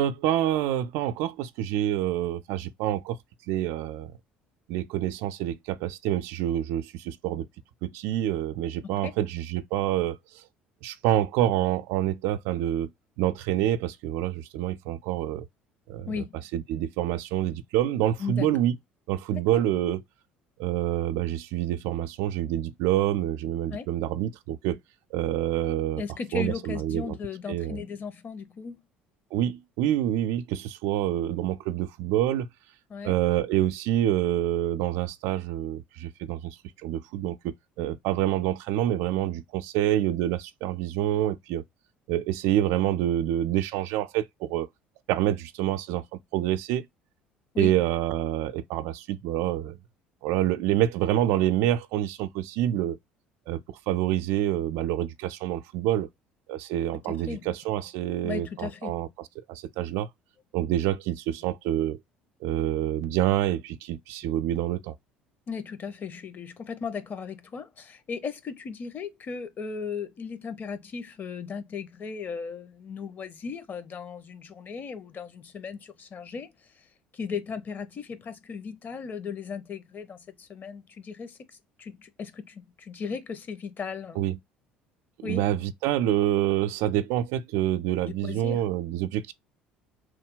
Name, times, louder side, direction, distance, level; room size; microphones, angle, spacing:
voice 1, 0.0-3.2 3.5-4.1 4.7-7.5 7.8-10.2 10.8-12.9 13.2-15.4 15.9-16.1 16.5-18.7 19.1-20.0 20.6-24.8 25.1-26.0 26.3-27.2 27.5-27.8 29.3-32.5 33.0-41.6 42.1-44.7 45.1-46.0 46.3-46.8 47.6-49.8 50.2-53.0 53.5-56.1 56.5-59.1 59.5-60.1 60.5-62.0 62.4-64.9 84.2-84.4 85.2-89.3, right 12 dB, 60° right, 0.4 m, -27 dB
voice 2, 16.1-16.4 18.2-18.6 19.3-19.6 23.7-23.9 26.0-28.8 32.9-33.2 47.5-47.7 57.1-57.5 58.2-58.9 65.5-76.5 77.1-81.4 81.8-84.2 85.2-85.6 88.0-88.6, left 6 dB, 40° left, 0.7 m, -36 dB
3.0 x 2.1 x 3.6 m
figure-of-eight pair, 55°, 5 cm